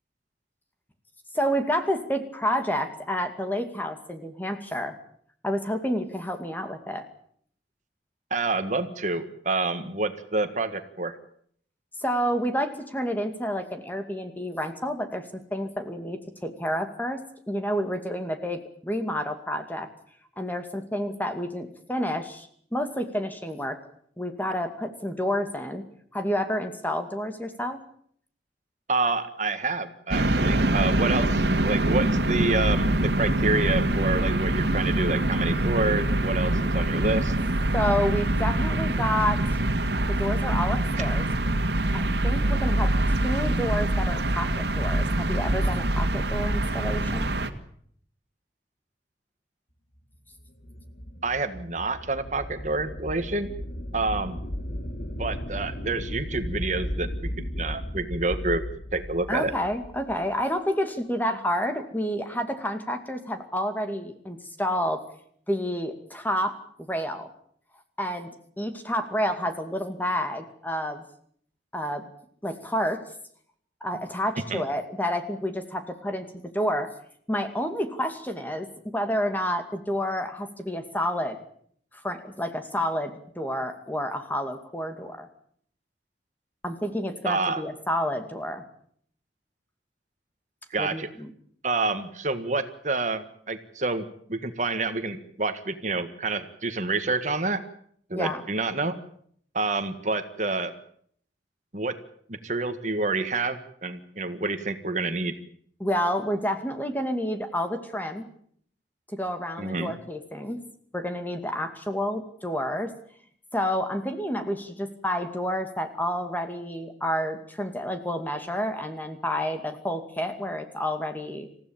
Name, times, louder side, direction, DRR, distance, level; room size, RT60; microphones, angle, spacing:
voice 1, 1.3-5.0 5.4-7.0 12.0-17.2 17.5-19.9 20.4-23.8 24.2-25.8 26.1-27.8 37.7-39.4 40.1-41.2 41.9-47.3 59.3-65.0 65.5-67.3 68.0-68.3 68.6-71.0 71.7-72.0 72.4-73.0 73.8-76.9 77.3-78.7 78.9-81.4 81.9-85.3 86.6-88.6 90.8-91.3 98.1-98.4 105.8-108.3 109.1-110.6 110.9-112.9 113.5-121.5, equal, 10° left, 6 dB, 2.3 m, -29 dB
voice 2, 8.3-11.1 28.9-37.3 51.2-53.5 53.9-54.4 55.2-57.1 57.4-58.6 58.9-59.5 74.5-74.6 87.3-87.6 90.7-91.1 91.6-97.6 98.1-98.9 99.5-100.7 101.7-101.9 102.3-105.3 109.6-109.9, right 3 dB, 45° right, 9 dB, 1.7 m, -28 dB
sound 1, 30.1-47.5, right 1 dB, 70° right, 2.2 m, -24 dB
Something scary, 50.3-60.4, left 1 dB, 55° left, 3.2 m, -35 dB
27.5 x 15.5 x 8.9 m, 0.64 s
head